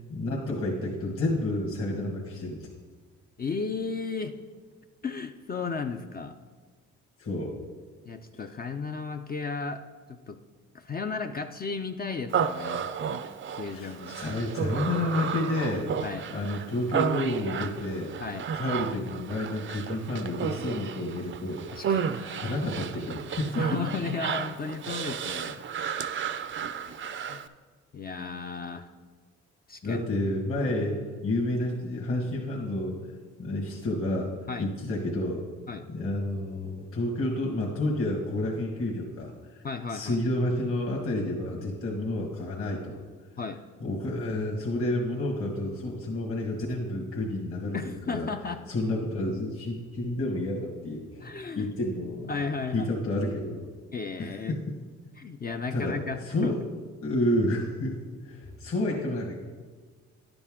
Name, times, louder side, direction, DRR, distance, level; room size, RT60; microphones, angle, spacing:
voice 1, 0.0-2.7 7.2-7.6 13.7-15.9 16.3-18.1 18.5-21.6 22.1-23.5 27.0-27.1 29.8-33.0 33.4-34.3 34.6-35.4 35.9-39.3 39.9-43.0 43.8-47.8 48.1-48.3 48.7-52.3 52.7-53.7 54.2-54.6 55.7-56.0 56.3-56.6 57.0-58.0 58.2-59.4, left 1 dB, 45° left, -1 dB, 1.6 m, -30 dB
voice 2, 3.4-4.4 5.0-6.4 8.1-9.8 10.1-10.4 10.7-12.9 13.6-14.1 16.0-16.3 18.2-18.5 21.7-22.1 23.5-25.6 26.7-27.4 27.9-28.9 29.7-30.0 34.5-34.7 35.7-35.9 39.6-40.2 43.4-43.6 47.7-48.6 51.2-51.7 52.3-53.0 53.9-54.6 55.2-56.5, left 4 dB, 30° left, 6 dB, 0.5 m, -34 dB
Human voice, 12.3-27.5, right 7 dB, 40° right, 0.5 m, -33 dB
10.5 x 6.9 x 3.7 m, 1.4 s
cardioid pair, 90°, 30 cm